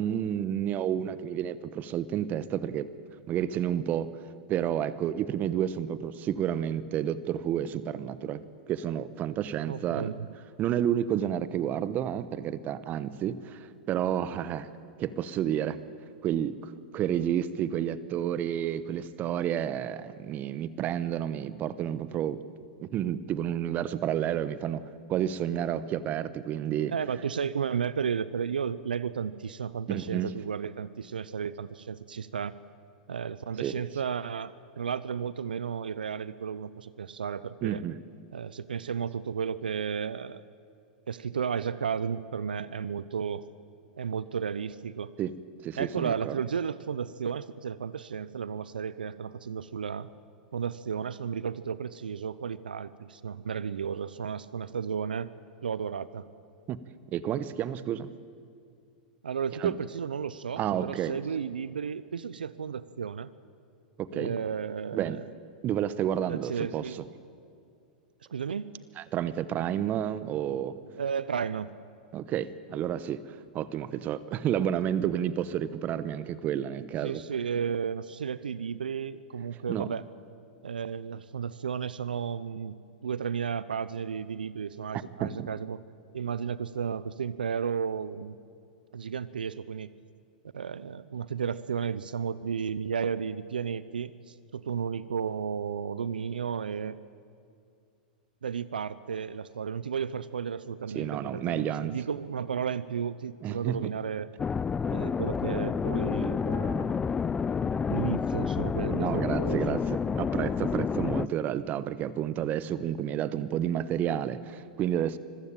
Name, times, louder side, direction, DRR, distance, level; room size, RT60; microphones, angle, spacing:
voice 1, 0.0-2.9 3.3-4.1 4.5-8.4 8.7-10.1 10.6-14.7 15.0-15.8 16.2-22.4 22.8-24.8 25.1-26.9 29.9-30.3 33.6-33.8 37.6-38.0 45.2-45.3 45.6-46.4 56.7-56.8 57.1-58.1 59.6-59.7 60.6-61.2 64.0-64.3 64.9-65.2 65.6-66.8 69.0-70.8 72.1-77.2 79.7-79.9 85.2-85.5 100.9-101.9 103.4-103.9 108.9-115.2, right 10 dB, 35° right, 15 dB, 1.1 m, -30 dB
voice 2, 9.7-10.3 26.9-32.6 33.1-37.8 38.3-40.4 41.1-43.4 44.0-45.1 45.8-50.1 50.5-55.3 55.6-56.3 59.2-63.3 64.1-65.3 66.3-67.0 68.3-68.7 71.0-71.7 77.0-80.0 80.6-82.8 83.0-85.9 86.1-88.3 88.9-89.9 90.5-97.0 98.4-104.3 104.9-107.0 107.9-109.8, right 7 dB, 90° right, 16 dB, 0.6 m, -33 dB
sound 1, 104.4-111.3, left 6 dB, 20° left, 0.5 m, -29 dB
25.0 x 15.0 x 8.9 m, 2.4 s
hypercardioid pair, 110°, 5 cm